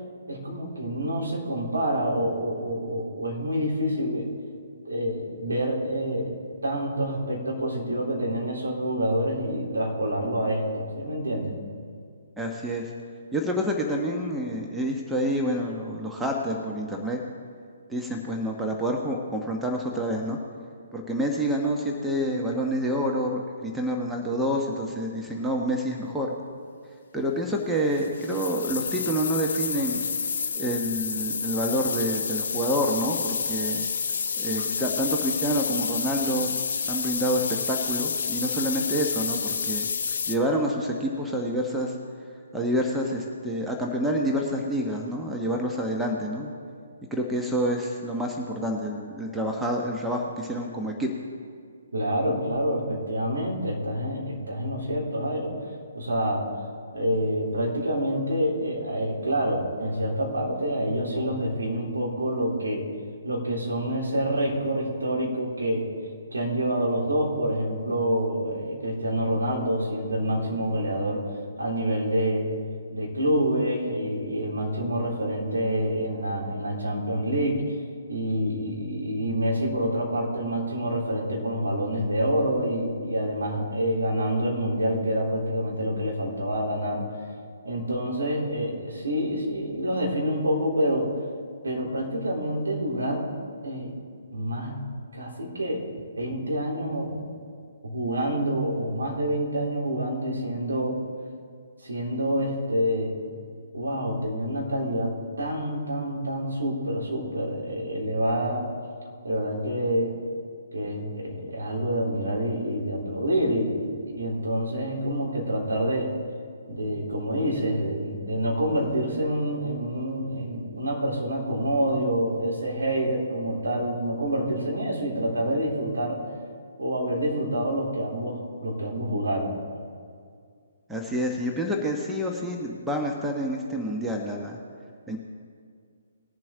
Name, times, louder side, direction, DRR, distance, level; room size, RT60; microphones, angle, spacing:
voice 1, 0.3-4.3 4.9-6.3 6.6-11.6 51.9-55.5 55.9-56.5 56.9-62.8 63.2-65.9 66.3-71.3 71.6-72.5 72.9-77.8 78.1-87.1 87.6-91.2 91.6-93.3 93.6-94.0 94.3-94.8 95.1-95.8 96.2-97.3 97.8-101.0 101.8-103.2 103.7-108.7 109.2-110.2 110.7-116.1 116.7-126.2 126.8-129.6, equal, 70° right, -2 dB, 3.5 m, -27 dB
voice 2, 12.4-12.9 13.3-17.2 17.9-20.4 20.9-26.3 27.1-30.0 30.5-33.9 34.4-36.6 36.9-37.4 37.7-39.9 40.3-41.9 42.5-46.5 47.1-51.1 130.9-134.6 135.1-135.2, equal, 5° right, 0 dB, 1.1 m, -28 dB
sound 1, 27.9-40.4, left 5 dB, 55° left, 0.7 m, -29 dB
20.0 x 7.6 x 3.8 m, 2.2 s
figure-of-eight pair, 130°, 0 cm